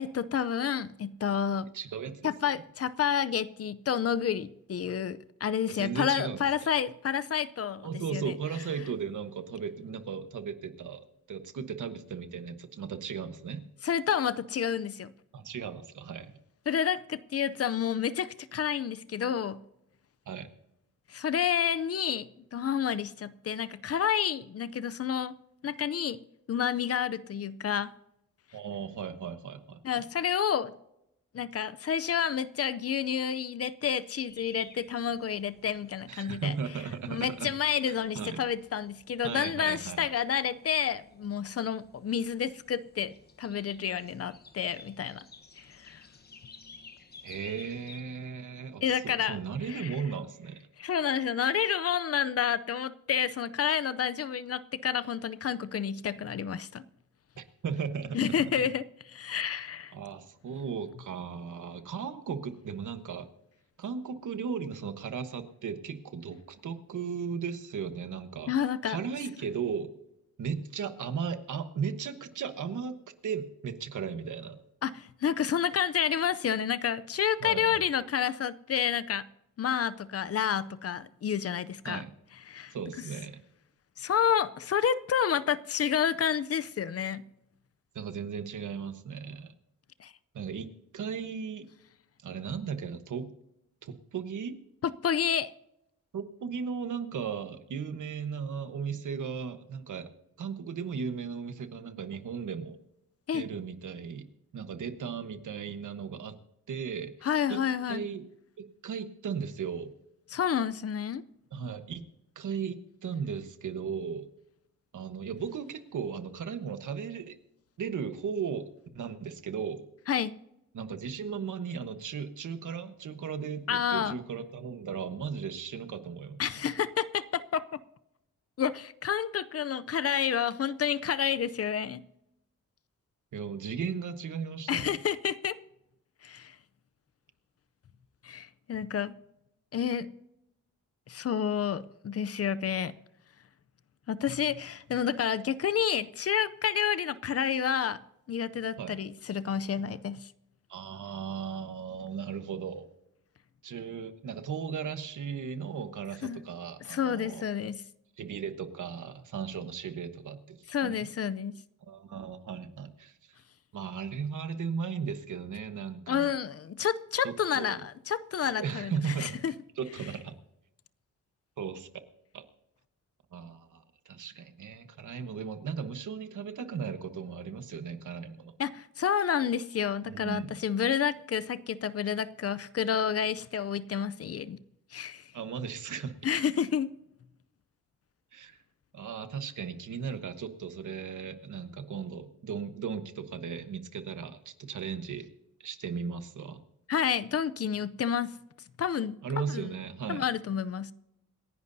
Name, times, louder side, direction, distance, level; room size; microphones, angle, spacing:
voice 1, 0.0-1.7 2.2-8.2 13.8-15.1 16.7-19.6 21.1-25.3 25.6-26.2 26.5-27.9 29.8-30.7 31.3-36.5 37.1-45.2 45.7-46.0 48.8-49.4 49.7-50.0 50.8-56.8 58.1-59.9 68.5-69.0 74.8-79.3 79.6-82.0 82.5-82.7 84.0-87.3 90.0-90.1 94.8-95.5 103.3-103.4 107.2-108.0 110.3-111.2 120.1-120.3 123.7-124.2 126.4-127.7 128.6-132.0 134.7-135.6 136.2-136.6 138.2-139.2 139.7-140.1 141.1-142.9 144.1-148.0 148.3-150.3 156.2-156.4 156.9-157.8 160.7-161.5 166.1-169.5 178.6-184.6 184.9-185.2 186.2-186.9 196.9-198.3 198.8-199.2 199.5-199.7 200.1-200.9, left 8 dB, 50° left, 0.5 m, -29 dB
voice 2, 1.7-2.3 5.7-6.7 7.8-11.0 11.3-13.6 15.3-16.3 20.3-20.5 28.5-30.1 36.1-37.5 37.9-38.4 39.2-40.0 47.2-50.7 57.4-58.3 59.9-63.3 63.8-68.5 68.8-69.9 70.4-73.0 73.2-74.6 77.4-77.8 81.8-82.1 82.7-83.4 87.9-89.5 90.3-91.7 92.2-93.3 93.8-94.6 96.1-100.1 100.4-102.8 103.3-104.3 104.5-106.4 106.7-107.1 107.5-107.6 107.9-108.2 108.6-109.9 111.5-112.0 112.4-114.3 114.9-117.4 117.8-118.7 118.9-119.8 120.7-126.5 133.3-135.0 148.8-149.0 150.7-152.9 153.6-157.4 158.2-161.1 161.8-163.3 163.7-166.3 167.2-167.8 168.6-169.4 169.8-170.3 171.6-171.9 172.3-172.4 173.3-178.5 180.1-180.6 185.3-186.1 188.3-188.6 188.9-195.3 195.6-196.6 199.2-200.2, right 6 dB, 75° right, 1.2 m, -36 dB
sound 1, 34.3-48.0, left 4 dB, 30° left, 1.0 m, -55 dB
27.0 x 11.0 x 2.7 m
wide cardioid pair, 150°, 30 cm